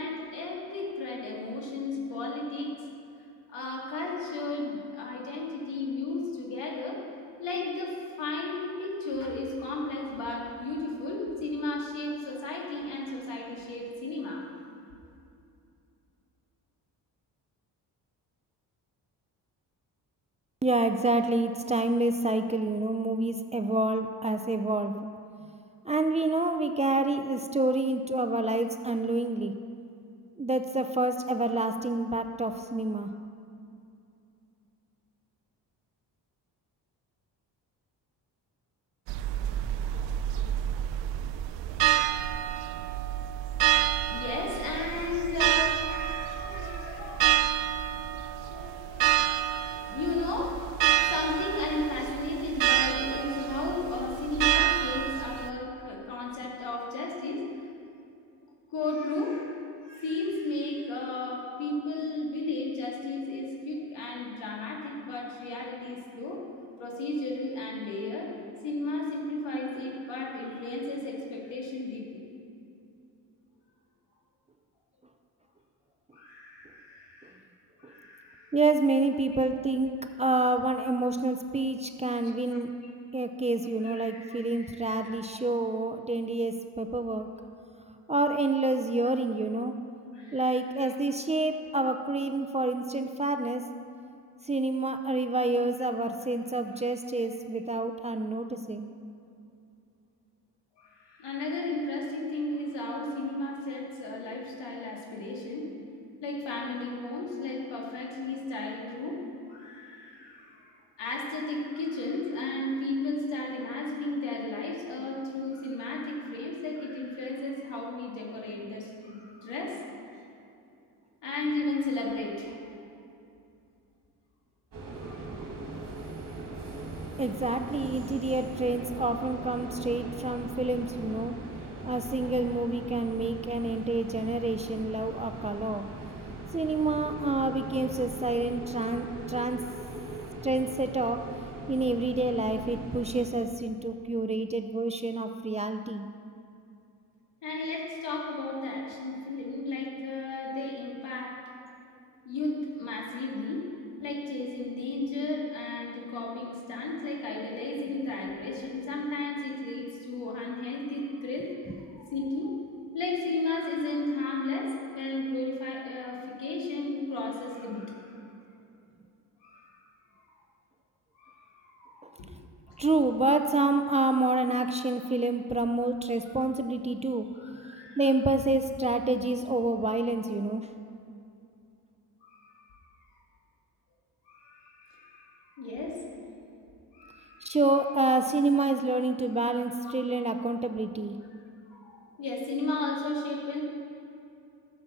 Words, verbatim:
every thread emotions, politics, uh, culture, identity fused together. Like the final picture is complex but beautiful. Cinema shapes society and society shapes cinema. Yeah, exactly. It's timeless cycle, you know, movies evolve as evolve. And we know we carry the story into our lives unknowingly. That's the first everlasting impact of cinema. Yes, and uh, you know, something I'm fascinated by is how uh, cinema shapes our c- concept of justice. Courtroom scenes make uh, people believe justice is quick and dramatic, but reality is slow, procedural, and layered. Cinema simplifies it but influences expectation deeply. Yes, many people think uh, one emotional speech can win a case, you know, like films rarely show tedious paperwork or endless hearing, you know. Like as they shape our craving for instant fairness, cinema rewires our sense of justice without unnoticing. Another interesting thing is how cinema sets a lifestyle aspiration, like family homes, like perfectly styled room, aesthetic kitchens, and people start imagining their lives uh, through cinematic frames, like it influences how we decorate the s- dress and even celebrate. Exactly, interior trends often come straight from films, you know. A single movie can make an entire generation love a color. Cinema uh, becomes a silent tran- trans- trendsetter in everyday life. It pushes us into curated version of reality. And let's talk about the action film, like uh, they impact youth massively, like chasing danger and copying stunts, like idolizing the aggression. Sometimes it leads to unhealthy thrill seeking. Like cinemas isn't harmless when glorification crosses limit. True, but some uh, modern action film promote responsibility too. They emphasize strategies over violence, you know. Yes. So, uh, cinema is learning to balance thrill and accountability. Yes, cinema also shapes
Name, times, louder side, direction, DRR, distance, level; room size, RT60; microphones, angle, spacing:
voice 1, 0.0-2.7 3.5-7.0 7.4-14.5 44.1-47.6 47.9-57.5 58.7-59.6 59.8-66.4 66.8-68.3 68.6-72.2 76.1-77.4 77.8-78.5 82.5-82.6 83.8-85.2 90.1-90.4 90.8-90.9 100.8-105.7 106.2-109.2 109.5-110.7 111.0-119.8 121.2-122.7 125.0-125.8 131.8-131.9 147.4-151.4 152.2-153.6 154.0-162.6 162.9-168.3 169.4-169.7 170.1-170.2 171.1-172.1 172.7-172.8 177.3-178.0 182.2-182.4 184.3-186.0 186.2-186.3 186.9-187.6 189.8-189.9 191.7-193.6, left 2 dB, 80° left, -2 dB, 2.7 m, -34 dB
voice 2, 20.6-24.9 25.8-29.5 30.4-33.1 77.2-77.3 77.8-77.9 78.5-79.9 80.2-82.7 83.1-87.3 88.1-89.7 90.3-93.6 94.5-98.9 127.2-131.3 131.8-135.8 136.5-139.6 140.4-141.2 141.7-146.1 172.0-172.1 172.8-177.3 178.0-180.7 187.4-191.2, right 2 dB, 15° right, 7 dB, 0.5 m, -28 dB
sound 1, 39.1-55.5, right 13 dB, 85° right, 0.6 m, -28 dB
sound 2, 124.7-143.3, right 2 dB, 50° right, 2.3 m, -40 dB
13.0 x 7.2 x 6.8 m, 2.6 s
cardioid pair, 90°, 42 cm